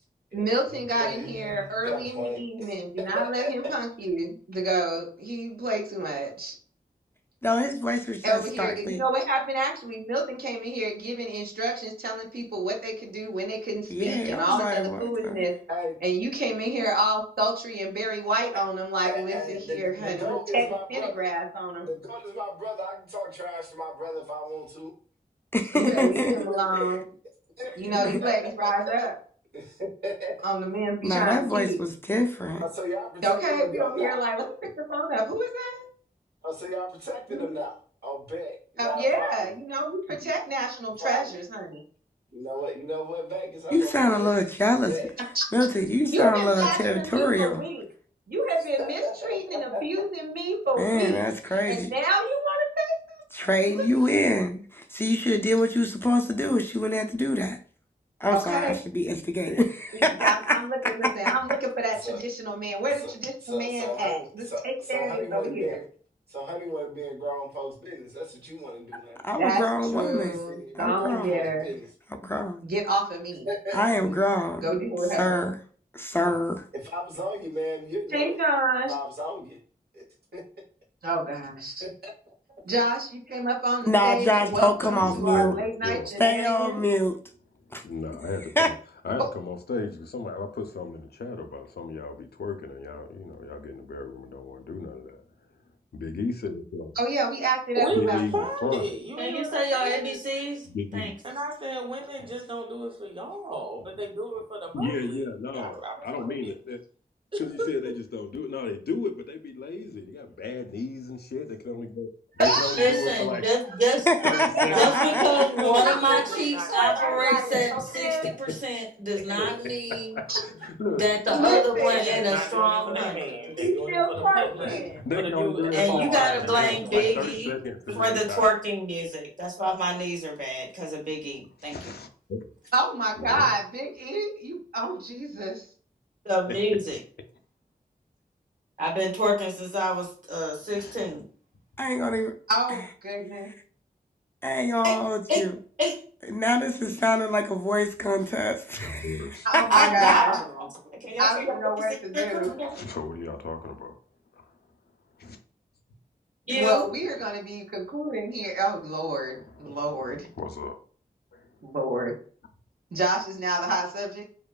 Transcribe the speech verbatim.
Milton got in here early in the evening. Do not let him punk you to go. He played too much. No, his voice was just starting. You know what happened actually? Milton came in here giving instructions, telling people what they could do, when they couldn't speak, yeah, and all that other foolishness. And you came in here all sultry and Barry White on them, like, listen here, honey, take pentagraphs on them. The coach is my brother. I can talk trash to my brother if I want to. Yeah, leave him alone. You know, these ladies rise up. On the men. No, that voice was different. Okay, we don't hear like, let's pick the phone up. Who is that? Oh, so y'all protecting them now. I'll bet. Oh, yeah. You know, we protect national treasures, honey. You know what? You know what, Vegas? You sound a little jealous. Milton, you sound a little territorial. You have been mistreating and abusing me for weeks. Man, that's crazy. And now you want to say something? Trade you in. See, you should have did what you were supposed to do. She wouldn't have to do that. I'm okay. Sorry, I should be instigated. I'm, I'm looking. Listen, I'm looking for that traditional man. Where's the traditional so, man so, at? Let's so, take care of him over here. So honey want to be in grown folks' business. That's what you want to do, man. I'm a grown woman. I'm grown. Yeah. I'm grown. Get off of me. I am grown. Go do what Sir. Sir. If I was on you, man, you'd know. Hey, Josh. If I was on you. Oh, gosh. Josh, you came up on the nah, stage. Nah, Josh, don't come off mute. Stay on mute. No, I had to come, I had to come on stage because somebody, I put something in the chat about some of y'all be twerking and y'all, you know, y'all get in the bedroom and don't want to do none of that. Big E said, oh yeah, we acted up about it. You and you say y'all A B Cs? Thanks. And I said women just don't do it for y'all, but they do it for the money. Yeah, yeah, no, I don't mean it. Because you said they just don't do it. No, they do it, but they be lazy. They got bad knees and shit. They can only go. Listen, like, just, just, just because one of my cheeks operates at sixty percent does not mean that the other one ain't a strong man. And you gotta blame Big E for the twerking music. That's why my knees are bad, because of Big E. Thank you. Oh my God, Big E? You, oh Jesus. The music. I've been twerking since I was uh, sixteen. I ain't gonna even. Oh, goodness. I ain't gonna hold you. Now this is sounding like a voice contest. Oh, my God. I don't even know what to do. So, what are y'all talking about? Yeah. Well, we are going to be concluding here. Oh, Lord. Lord. What's up? Lord. Josh is now the hot subject.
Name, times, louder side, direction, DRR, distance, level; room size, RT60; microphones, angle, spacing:
voice 1, 0.3-6.5 8.2-15.6 16.0-21.9 25.7-27.0 27.8-29.1 30.4-31.8 33.2-34.5 34.8-35.8 37.3-37.4 38.8-41.8 45.2-45.4 46.1-47.8 48.3-51.2 51.7-54.4 58.3-58.7 59.9-65.8 69.4-69.6 69.9-71.7 72.6-73.5 74.0-74.2 74.6-75.3 78.1-78.9 81.0-81.9 82.6-86.8 89.2-89.3 97.0-98.2 112.4-113.2 114.2-114.7 115.8-116.4 116.7-118.3 120.3-120.4 121.3-122.2 123.6-125.0 132.7-135.6 142.5-142.8 143.0-143.5 149.4-150.4 151.2-152.6 156.5-160.3 161.6-162.2 162.9-164.2, right 2 dB, 70° right, 1 dB, 0.7 m, -28 dB
voice 2, 1.0-3.7 15.7-16.0 19.0-21.3 21.8-24.9 26.0-26.9 27.6-27.7 28.2-28.7 29.5-30.3 32.6-34.2 36.4-37.8 38.0-39.5 40.2-40.3 41.0-41.3 42.3-44.3 44.9-45.1 46.6-46.7 47.1-47.2 48.8-49.8 62.0-62.2 62.9-63.1 63.4-64.6 64.9-65.8 66.3-69.2 69.9-71.9 73.4-73.9 76.7-78.4 78.9-79.6 79.9-80.0 80.3-80.4 81.7-82.1, equal, 90° right, -3 dB, 1.1 m, -34 dB
voice 3, 7.4-9.0 13.9-15.4 25.5-26.3 27.9-28.2 31.0-32.6 43.7-45.0 45.5-47.6 50.8-51.9 53.3-57.6 58.2-60.6 60.8-61.3 69.2-70.3 70.7-71.4 72.2-72.7 73.7-74.7 75.2-75.6 75.9-76.6 83.9-85.5 86.2-87.2 87.7-87.8 88.6-88.7 114.1-115.4 141.8-142.3 144.4-145.6 146.3-149.3 149.5-150.1, left 1 dB, 15° left, 4 dB, 0.3 m, -25 dB
voice 4, 85.0-86.1 87.8-88.7 89.0-95.2 95.9-97.0 97.9-98.9 100.6-101.1 104.7-106.8 107.4-112.1 112.4-113.4 114.2-114.9 118.2-118.6 119.9-121.1 121.8-121.9 124.9-128.5 131.6-132.5 133.2-133.5 137.2-137.3 140.7-141.2 148.8-149.5 152.4-153.9 154.4-154.5 155.2-155.4 158.4-158.6 159.3-160.8 161.3-161.5, left 4 dB, 85° left, 7 dB, 0.4 m, -33 dB
voice 5, 97.8-100.2 101.2-105.2 105.5-106.5 107.3-107.7 114.7-116.7 117.1-117.2 117.5-117.7 119.2-119.6 121.9-124.8 125.2-127.1 127.9-128.0, right 2 dB, 35° right, 2 dB, 0.7 m, -32 dB
voice 6, 99.2-100.7 100.9-101.1 112.8-114.1 114.7-120.1 121.0-123.1 124.6-124.7 125.7-127.5 128.0-131.8 136.3-137.0 138.8-141.2 144.8-144.9 145.3-145.4 145.8-145.9 149.7-150.7 151.0-151.3 152.1-152.7 156.5-156.9, right 1 dB, 55° right, -1 dB, 1.2 m, -25 dB
2.8 x 2.2 x 2.2 m, 0.43 s
wide cardioid pair, 45°, 16 cm